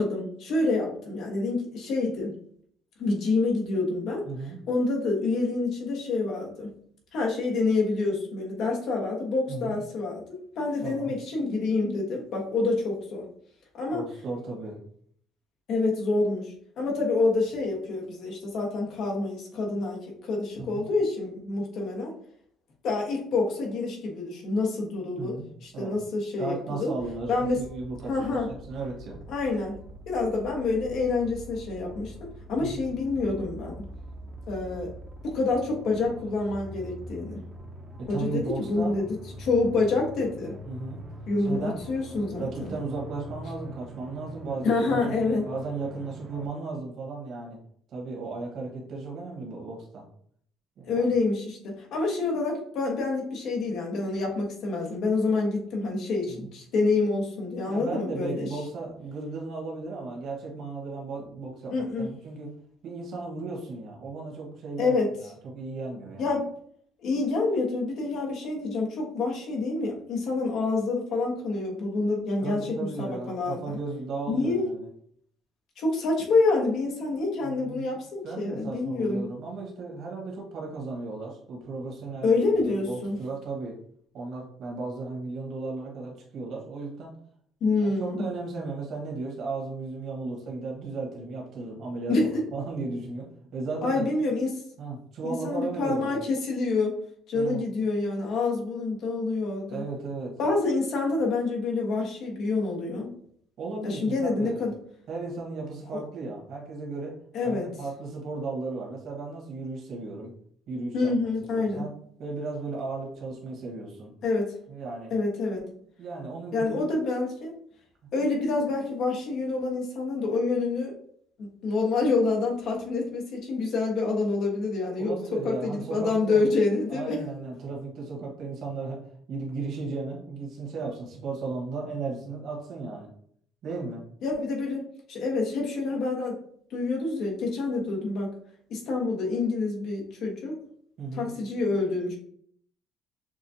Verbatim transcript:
Şöyle yaptım yani link şeydi, bir gym'e gidiyordum ben. Hı hı. Onda da üyeliğin içinde şey vardı. Her şeyi deneyebiliyorsun böyle. Dersler vardı, boks Hı. dersi vardı. Ben de tamam. denemek için gireyim dedim. Bak o da çok zor. Ama çok zor tabii. Evet zormuş. Ama tabii orada şey yapıyor bize işte zaten kalmayız. Kadın erkek karışık Hı. olduğu için muhtemelen. Daha ilk boksa giriş gibi düşün. Nasıl durulur, Hı. işte evet. nasıl şey Kart yapılır. Nasıl alınır, ben mes- yumruk atılır, hepsini öğretiyor. Aynen. Biraz da ben böyle eğlencesine şey yapmıştım. Ama şeyi bilmiyordum ben. Ee, bu kadar çok bacak kullanman gerektiğini. E, Hoca dedi ki bunun dedi, çoğu bacak dedi. Yumruk atıyorsun zaten. Rakipten uzaklaşman lazım, kaçman lazım. Bazen, evet. bazen yakınlaşıp vurman lazım falan yani. Tabii o ayak hareketleri çok önemli bu boksta. Yani. Öyleymiş işte. Ama şey olarak benlik bir şey değil yani. Ben onu yapmak istemezdim. Ben o zaman gittim hani şey için, deneyim olsun diye, anladın mı? Ben de böyle belki boksa gırgırını alabilir ama gerçek manada ben boks yapmak isterim. Çünkü bir insana vuruyorsun ya. O bana çok şey gelmiyor evet. ya. Çok iyi gelmiyor yani. Ya iyi gelmiyor tabii. Bir de ya bir şey diyeceğim. Çok vahşi değil mi? İnsanın ağızları falan kanıyor bulunduğu yani gerçek müsabakalarda. Kafa göz dağılıyor niye? Yani. Çok saçma yani. Bir insan niye kendi bunu yapsın ben ki? Ben de saçma bilmiyorum. Buluyorum. Ama işte herhalde çok para kazanıyorlar. Bu profesyonel öyle mi diyorsun? Boksçular tabii. Onlar yani bazıları hani milyon dolarlara kadar çıkıyorlar. O yüzden hmm. ben çok da önemsemiyorum. Mesela ne diyor? İşte ağzım yüzüm yamulursa gider düzeltirim, yaptırırım, ameliyat olurum falan diye düşünüyor. Ve zaten ay bilmiyorum. İns ha, İnsanın bir parmağı kesiliyor. Canı evet. gidiyor yani. Ağız burun dağılıyor orada. Evet evet. Bazı insanda da bence böyle vahşi bir yön oluyor. Olabilir. Ya şimdi gene de ne kadar her insanın yapısı farklı ya. Herkese göre evet. farklı spor dalları var. Mesela ben nasıl yürüyüş seviyorum. Yürüyüş yapmayı seviyorum. Sen böyle biraz böyle ağırlık çalışmayı seviyorsun. Evet. Yani. Evet evet. Yani onun yani gibi... o da belki öyle biraz belki vahşi yönü olan insanların da o yönünü normal yollardan tatmin etmesi için güzel bir alan olabilir yani. Olabilir. Yok sokakta ya. gidip sokakta, adam döveceğini değil aynen, mi? Aynen. Trafikte sokakta insanlara gidip girişeceğine gitsin şey yapsın, spor salonunda enerjisini atsın yani. Değil mi? Ya bir de böyle şey, evet hep şöyle haberler duyuyoruz ya. Geçen de duydum bak. İstanbul'da İngiliz bir çocuk Hı-hı. taksiciyi öldürmüş.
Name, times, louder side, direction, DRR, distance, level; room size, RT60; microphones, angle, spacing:
voice 1, 0.0-2.3 3.0-4.2 4.7-6.7 7.1-10.2 10.5-13.2 13.7-14.0 15.7-22.1 22.8-25.3 25.6-26.9 27.3-27.6 28.1-28.5 29.3-29.8 30.1-33.9 34.5-34.9 35.2-37.4 38.1-40.5 41.3-42.7 44.6-45.4 50.8-58.5 61.7-62.1 64.8-65.1 66.2-66.5 67.0-73.8 74.3-74.6 75.8-79.2 82.2-83.2 87.6-88.3 92.1-92.4 93.8-94.6 95.2-96.9 97.3-99.8 100.4-103.1 103.8-104.7 105.9-106.0 107.3-107.7 110.9-111.9 114.2-114.5 115.1-115.7 116.5-117.5 118.1-120.9 121.4-125.1 125.4-127.2 134.2-134.8 135.1-136.3 136.7-138.3 138.7-140.6 141.1-142.2, left 3 dB, 65° left, 0 dB, 1.3 m, -27 dB
voice 2, 4.3-4.6 9.5-9.7 10.8-11.1 13.9-14.8 20.6-20.8 25.2-25.5 25.7-26.0 26.4-29.2 32.6-32.8 38.0-39.0 40.6-41.0 41.4-41.8 42.4-45.1 45.4-47.6 47.9-50.0 50.8-51.1 56.3-56.5 57.7-62.5 62.8-65.0 65.4-66.4 72.4-74.9 77.4-77.9 78.2-83.7 84.1-87.1 87.8-94.1 94.8-96.1 97.3-97.6 99.7-100.3 103.6-104.6 105.1-107.1 107.4-110.3 110.7-111.9 112.2-114.1 114.7-115.1 116.0-116.8 125.0-126.4 126.9-129.0 129.3-133.1 133.6-134.0 141.0-141.3, right 3 dB, 60° right, -2 dB, 1.5 m, -35 dB
sound 1, 27.0-46.5, equal, 30° right, 0.8 m, -43 dB
6.3 x 2.4 x 2.8 m, 0.64 s
cardioid pair, 105°, 0 cm